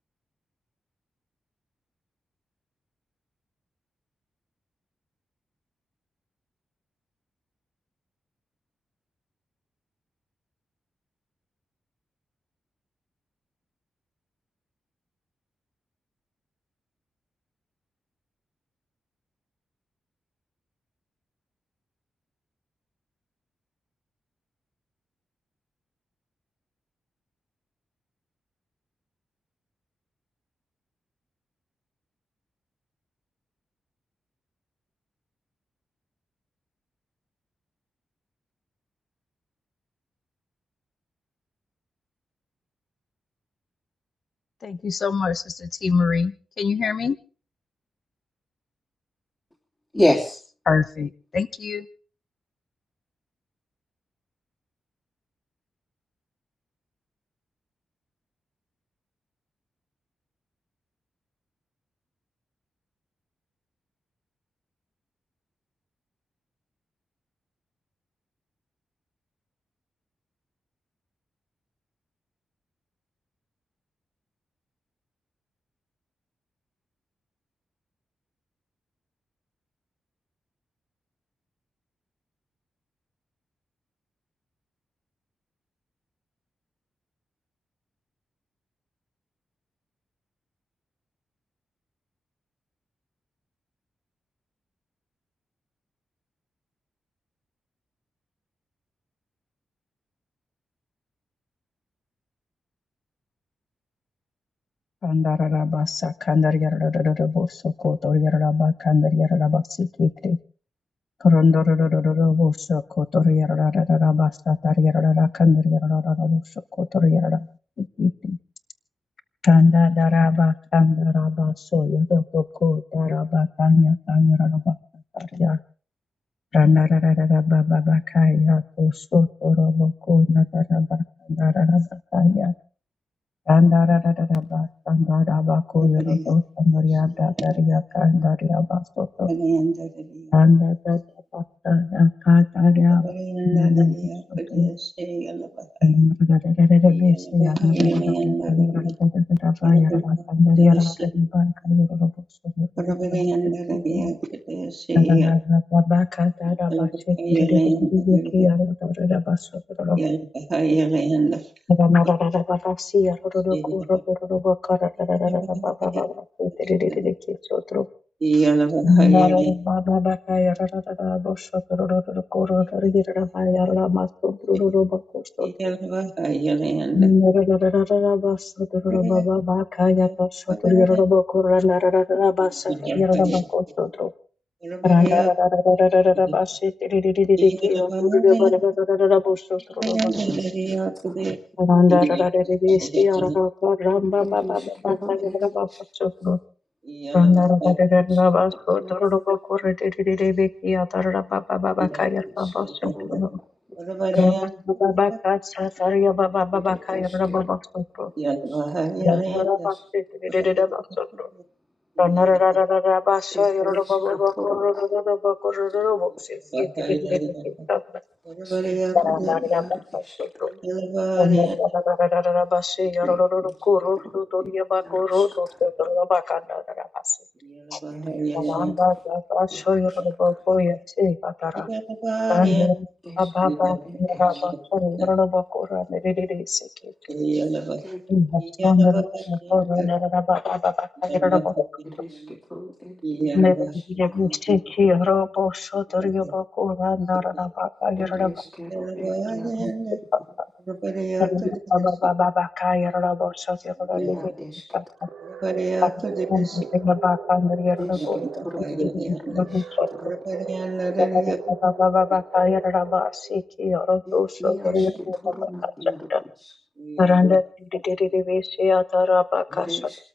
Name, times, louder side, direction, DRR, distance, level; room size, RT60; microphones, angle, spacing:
voice 1, 44.6-47.2 50.7-51.8 105.0-110.4 111.2-116.4 116.8-117.5 117.8-118.4 119.4-124.8 125.1-125.6 126.5-132.5 133.5-139.3 140.3-141.0 141.3-143.1 143.4-144.0 144.3-144.7 145.8-152.1 152.6-153.2 153.9-154.1 154.9-157.6 157.9-160.0 161.7-166.1 166.4-167.9 168.8-175.5 176.9-184.1 184.8-189.6 189.9-190.0 191.6-195.7 196.0-196.4 197.1-203.3 204.1-204.4 204.8-208.1 209.0-211.3 212.0-217.8 218.9-219.6 219.9-220.5 221.2-226.9 227.7-227.8 228.3-231.7 232.3-232.8 233.2-236.9 238.1-241.5 243.3-248.3 250.1-250.2 251.2-254.3 254.7-254.8 255.8-255.9 256.3-258.2 258.8-258.9 259.3-259.9 261.0-265.7 266.1-266.2 267.0-267.4 267.7-269.8, left 4 dB, 55° left, 13 dB, 0.8 m, -20 dB
voice 2, 49.9-50.4 190.1-190.5 194.2-195.4 195.7-195.8 198.1-198.2 198.5-199.0 202.2-202.5 202.9-203.2 203.7-203.8 204.1-204.2 206.5-207.5 209.7-209.8 213.3-213.5 213.8-214.6 218.4-220.1 223.0-223.5 224.4-224.5 224.8-225.2 227.9-228.9 229.5-230.0 233.0-234.4 237.3-237.4 237.8-238.0 239.2-239.3 242.0-243.4 243.7-243.8 248.0-249.5 253.9-254.8 257.8-258.1 258.4-259.6 264.1-264.9 265.2-266.1 266.4-266.5 269.5-270.0, left 1 dB, 20° left, -3 dB, 3.1 m, -32 dB
voice 3, 136.0-136.3 137.4-137.6 139.3-140.3 143.0-145.9 146.9-148.9 149.6-150.0 150.6-150.9 152.8-155.3 156.4-158.5 160.0-161.5 163.5-163.6 165.3-166.0 166.9-167.0 168.2-169.5 175.4-177.1 178.9-179.2 180.0-180.1 180.5-181.0 182.7-183.4 184.6-185.3 186.3-186.4 187.4-187.6 187.9-188.5 189.8-191.4 191.9-192.2 192.7-193.3 196.8-197.7 201.9-202.0 202.6-203.2 203.8-204.5 208.2-209.7 210.2-210.6 212.0-212.3 213.6-213.8 216.5-217.4 218.3-219.3 220.6-221.6 227.4-228.7 229.9-230.1 230.5-230.6 231.6-232.7 233.4-233.7 234.2-234.4 235.0-235.1 237.1-237.9 238.4-239.9 241.1-241.4 242.1-242.3 243.0-243.7 244.2-244.6 246.0-246.3 247.3-247.5 248.7-250.0 250.7-251.5 253.8-254.2 255.2-256.6 258.0-259.5 260.0-261.4 264.4-264.8 265.3-265.4 266.8-267.2, right 3 dB, 35° right, 3 dB, 1.7 m, -27 dB
sound 1, 255.0-263.4, right 7 dB, 85° right, 0.9 m, -37 dB
28.5 x 13.0 x 3.4 m, 0.41 s
wide cardioid pair, 110°, 0 cm